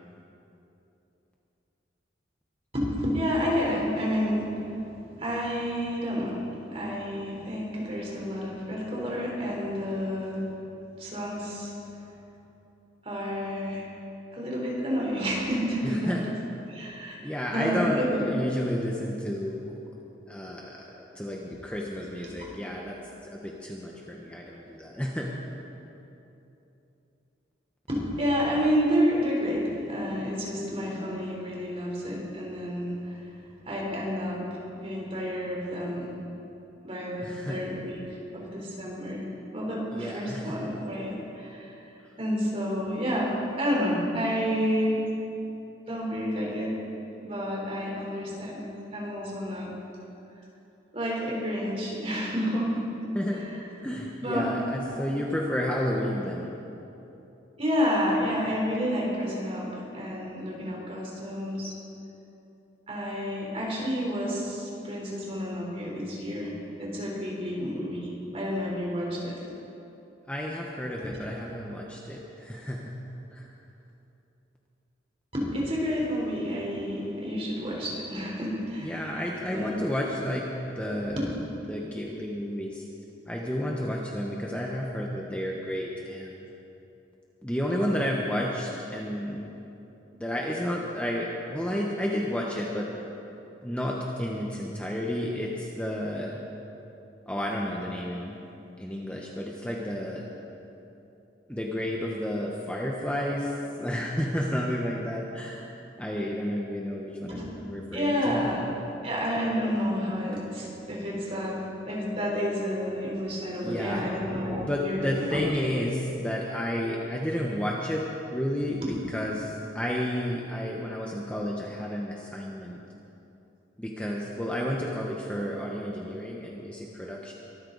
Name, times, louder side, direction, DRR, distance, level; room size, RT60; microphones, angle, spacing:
voice 1, 2.7-4.5 5.2-6.4 6.7-10.4 11.0-11.7 13.0-13.9 14.3-16.2 16.7-17.2 17.5-18.3 22.3-22.4 27.9-33.3 33.6-36.1 36.8-39.2 39.5-41.7 42.2-43.3 43.6-45.0 45.9-46.7 47.2-49.7 50.9-52.7 53.0-53.7 54.2-55.0 57.6-61.7 62.9-66.5 66.8-69.4 71.0-71.1 75.3-79.2 79.5-79.7 81.1-81.3 107.3-107.4 107.9-108.6 109.0-111.6 111.9-115.8 118.7-118.8, equal, 30° right, -3 dB, 3.9 m, -30 dB
voice 2, 15.8-16.2 17.2-19.8 20.3-23.0 23.2-25.3 37.2-37.6 39.9-40.6 53.1-53.4 53.8-56.5 70.3-72.9 73.3-73.5 78.8-80.5 80.7-81.2 81.7-82.8 83.3-86.4 87.4-89.4 90.2-92.9 93.6-96.4 97.3-98.4 98.8-100.3 101.5-105.7 106.0-108.4 113.6-114.1 114.5-118.0 118.3-118.8 119.1-122.8 123.8-127.3, equal, 5° left, -2 dB, 1.0 m, -31 dB
23.5 x 14.0 x 4.0 m, 3.0 s
head